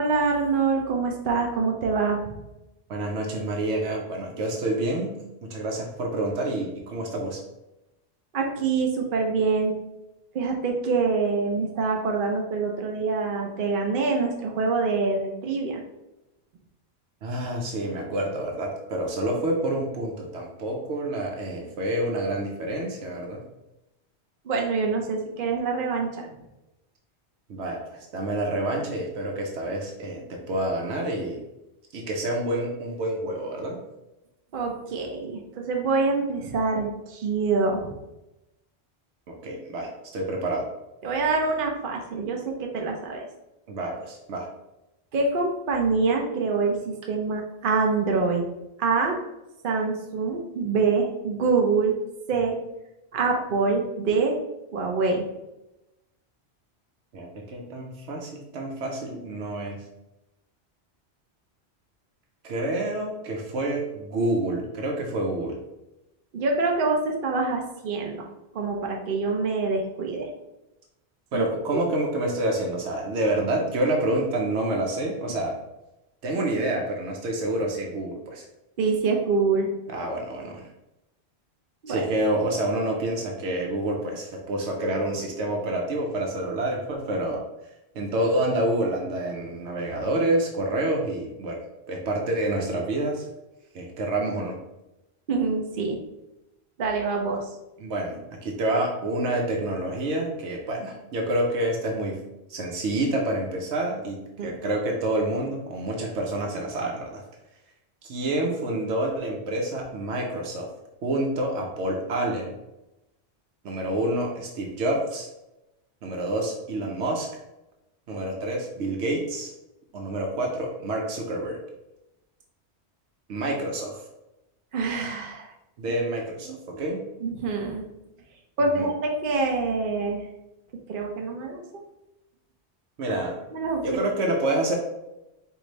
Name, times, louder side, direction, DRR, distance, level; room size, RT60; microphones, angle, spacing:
voice 1, 0.0-2.3 8.3-9.8 10.3-15.8 24.4-26.3 34.5-38.0 41.0-43.3 45.1-48.5 48.8-49.2 49.6-52.0 52.3-52.6 53.1-54.4 54.7-55.2 66.3-68.3 68.5-70.3 71.3-71.4 71.7-71.8 78.8-79.7 81.8-82.0 95.3-96.0 96.8-97.5 104.4-104.5 124.7-125.5 126.5-126.8 127.2-127.8 128.6-130.3 130.9-131.8 133.5-133.9, right 4 dB, 55° right, 1 dB, 0.8 m, -25 dB
voice 2, 2.9-5.2 5.4-7.4 17.2-23.4 27.5-31.4 31.9-33.8 39.3-40.7 43.7-44.5 57.1-59.8 62.4-65.6 71.3-75.5 76.2-78.4 79.9-80.6 81.9-87.4 87.9-91.6 91.9-93.3 93.7-94.6 97.8-102.2 102.5-107.2 108.0-110.7 111.0-112.5 113.6-115.3 116.0-117.3 118.1-119.5 119.9-121.6 123.3-124.0 125.8-127.0 128.6-128.9 133.0-133.4 133.8-134.7, right 1 dB, 90° right, 0 dB, 1.0 m, -28 dB
4.8 x 2.6 x 3.9 m, 0.94 s
omnidirectional pair, 1.1 m